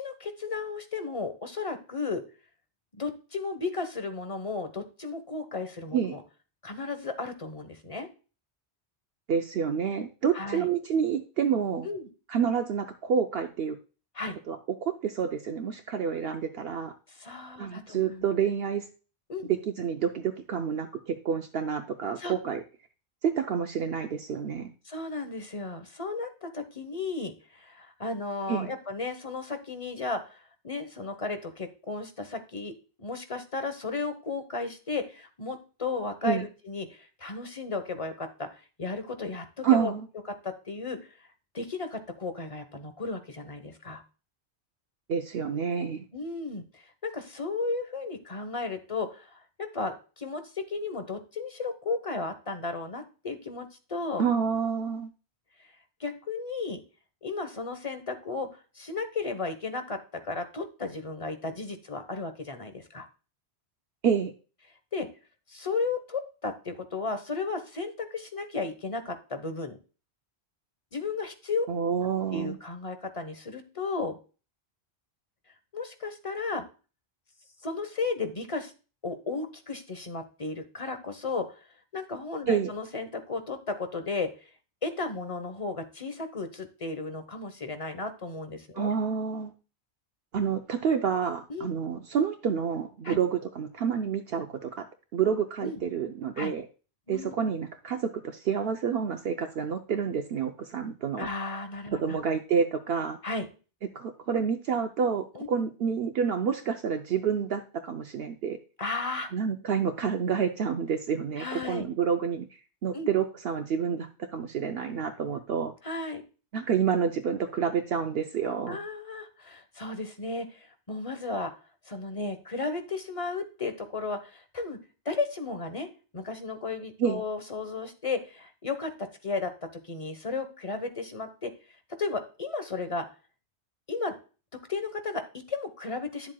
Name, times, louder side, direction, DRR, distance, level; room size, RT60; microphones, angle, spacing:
voice 1, 0.0-2.2 2.9-6.2 6.6-8.1 10.3-10.7 11.8-12.1 14.1-14.4 17.1-18.3 19.3-19.5 22.2-22.4 24.8-39.9 40.3-41.3 41.5-44.0 46.1-54.2 55.6-55.7 56.0-56.8 57.2-63.1 64.9-65.1 65.5-69.8 70.9-71.7 72.3-74.2 75.7-76.7 77.6-78.7 79.0-81.6 81.9-84.5 84.8-88.9 91.5-91.7 93.0-93.2 95.6-95.8 96.4-96.5 97.1-97.3 101.2-102.2 103.2-103.5 105.3-105.5 108.8-109.3 111.4-111.9 112.9-113.1 115.8-116.2 118.7-121.5 121.9-124.8 125.0-125.9 126.1-131.5 132.0-133.1 133.9-134.2 134.5-136.3, left 3 dB, 30° left, 9 dB, 1.1 m, -34 dB
voice 2, 9.3-11.9 12.3-13.8 14.5-16.9 17.6-18.9 19.5-22.6 23.2-24.7 28.5-28.7 36.2-36.4 39.6-40.1 45.1-46.0 54.2-55.1 64.0-64.3 71.7-72.6 82.5-82.7 88.8-89.5 90.3-94.9 95.1-96.6 97.1-101.3 102.0-103.2 103.9-108.6 109.3-115.7 116.5-118.8 127.0-127.2, right 7 dB, 65° right, 5 dB, 0.9 m, -28 dB
10.5 x 7.4 x 2.3 m, 0.35 s
omnidirectional pair, 1.1 m